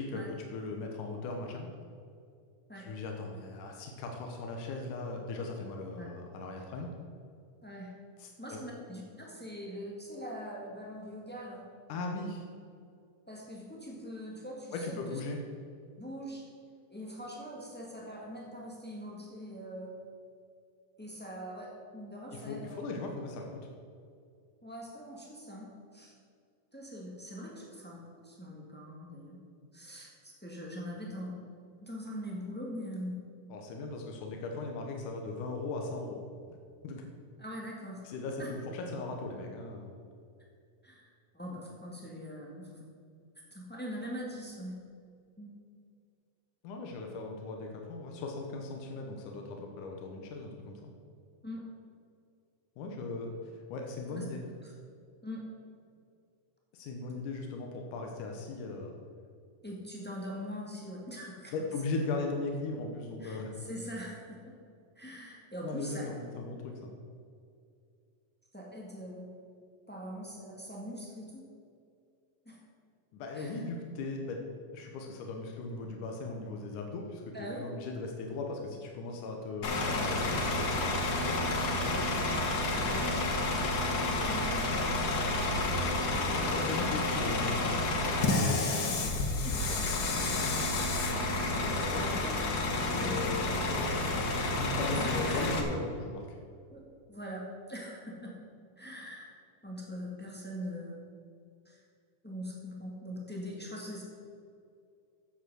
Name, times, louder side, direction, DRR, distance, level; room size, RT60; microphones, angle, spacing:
voice 1, 0.0-1.7 2.8-6.9 8.2-8.6 11.9-12.5 14.7-15.4 22.3-23.6 33.5-36.2 36.5-36.6 36.8-37.0 38.0-40.0 46.6-50.9 52.8-54.4 56.7-59.0 61.5-63.5 65.6-66.8 73.1-74.4 74.7-77.2 77.6-82.0 86.0-88.7 89.3-89.6 89.9-90.3 91.5-92.2 92.8-96.4, left 3 dB, 90° left, 2 dB, 2.6 m, -38 dB
voice 2, 7.6-7.9 8.4-11.7 13.3-15.2 16.0-16.5 16.9-20.0 21.0-22.8 24.6-26.1 26.7-29.4 29.7-31.4 31.8-33.2 37.4-38.1 38.4-38.5 40.8-41.1 41.3-42.8 43.5-44.8 45.4-45.5 51.4-51.6 54.1-54.2 54.6-54.7 55.2-55.4 59.6-61.5 63.2-64.4 64.9-66.1 68.5-69.3 69.9-71.4 72.4-72.6 73.3-73.6 77.3-77.7 82.6-83.2 84.2-85.4 89.4-89.5 92.8-93.2 94.9-95.5 96.7-98.3 98.8-99.3 99.6-101.0 101.6-101.8 102.2-104.0, equal, 10° left, -3 dB, 0.4 m, -42 dB
Bus / Idling, 79.6-95.6, left 2 dB, 70° left, 0.9 m, -30 dB
10.0 x 7.7 x 6.3 m, 2.4 s
omnidirectional pair, 3.6 m